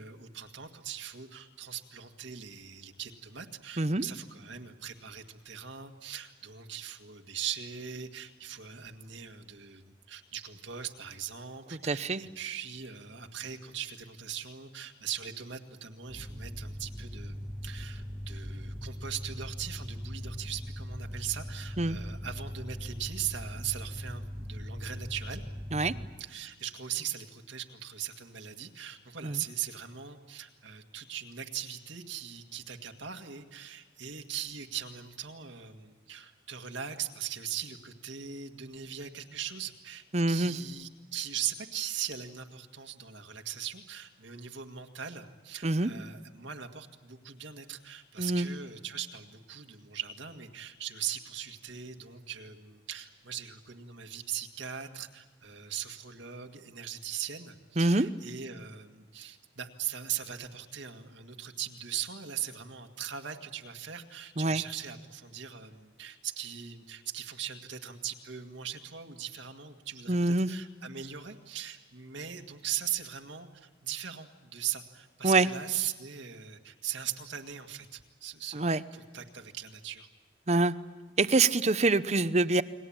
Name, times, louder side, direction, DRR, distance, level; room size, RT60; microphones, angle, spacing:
voice 1, 0.0-25.4 26.2-78.6 78.9-80.1, right 9 dB, 75° right, 4 dB, 1.9 m, -40 dB
voice 2, 11.8-12.2 21.8-22.0 25.7-25.9 29.2-29.4 40.1-40.6 45.6-45.9 48.2-48.5 57.8-58.1 64.4-64.6 70.1-70.5 75.2-75.5 78.5-78.8 80.5-80.7 81.2-82.6, right 2 dB, 35° right, 14 dB, 0.8 m, -25 dB
sound 1, 16.1-26.1, equal, ahead, 1.5 m, -40 dB
30.0 x 21.5 x 8.8 m, 1.3 s
head